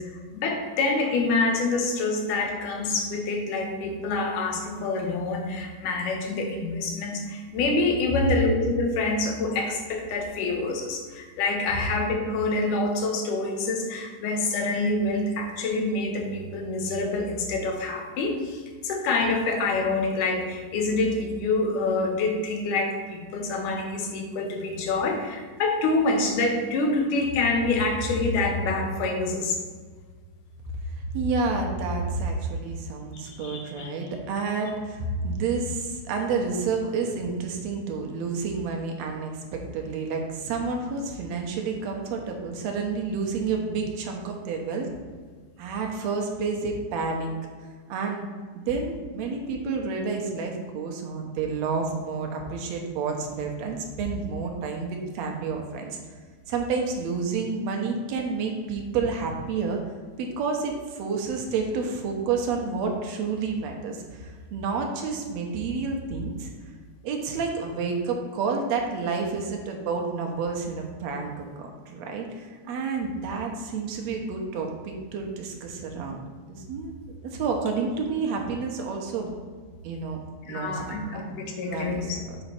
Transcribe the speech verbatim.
But then imagine the stress that comes with it, like people are asking for a loan, managing the investments, maybe even the losing the friends who expect that favors us. Like I have been heard a lots of stories is where suddenly wealth actually made the people miserable instead of happy. It's a kind of a ironic, like isn't it? You uh, did think like people some money is equal to be joy, but too much that too quickly can be actually that bad for users. Yeah, that's actually sounds good, right? And this and the reserve is interesting too. Losing money unexpectedly, like someone who's financially comfortable suddenly losing a big chunk of their wealth. At first place, they panic, and then many people realize life goes on. They laugh more, appreciate what's left, and spend more time with family or friends. Sometimes losing money can make people happier because it forces them to focus on what truly matters, not just material things. It's like a wake up call that life isn't about numbers in a bank account, right? And that seems to be a good topic to discuss around, isn't it? So, according to me, happiness also, you know, knows Yeah, I completely agree. values a lot.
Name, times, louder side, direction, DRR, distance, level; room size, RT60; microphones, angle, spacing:
voice 1, 0.0-29.6 33.2-33.9 80.5-82.2, left 3 dB, 85° left, 2 dB, 2.5 m, -26 dB
voice 2, 30.9-44.9 45.6-47.3 47.9-56.0 56.5-59.8 60.2-66.5 67.0-76.2 76.5-76.9 77.2-79.4 79.8-80.2 80.5-81.2 81.6-82.2, right 4 dB, 70° right, 2 dB, 1.9 m, -29 dB
6.9 x 4.3 x 4.3 m, 1.5 s
omnidirectional pair, 3.5 m